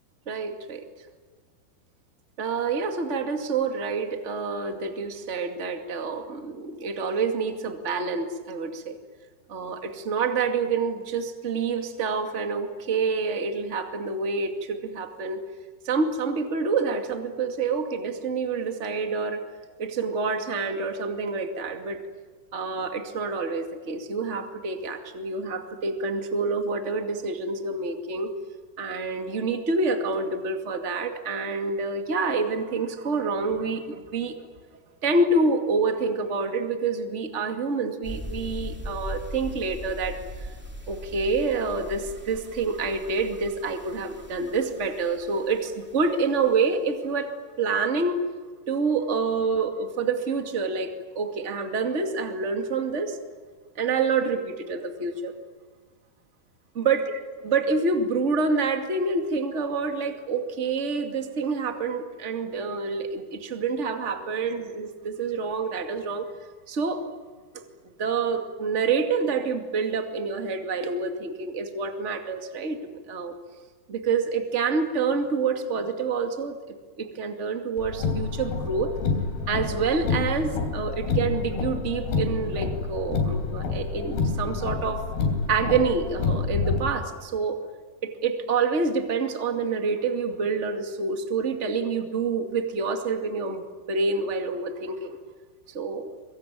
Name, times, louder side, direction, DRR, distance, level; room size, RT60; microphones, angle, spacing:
voice 1, 0.2-0.8 2.4-9.0 9.5-15.4 15.8-19.5 19.8-22.0 22.5-28.3 28.8-34.3 35.0-40.5 40.9-47.3 47.6-48.2 48.7-53.2 53.7-55.3 56.7-66.3 66.7-67.0 67.8-73.3 73.9-76.6 77.0-78.9 79.5-85.0 85.5-87.6 88.0-95.2 95.7-96.1, right 4 dB, 25° right, 5 dB, 1.7 m, -27 dB
sound 1, 38.0-46.5, left 1 dB, 5° right, 1.9 m, -39 dB
Car, 77.8-86.8, left 4 dB, 80° left, 5.4 m, -28 dB
24.0 x 23.5 x 9.4 m, 1.5 s
omnidirectional pair, 4.7 m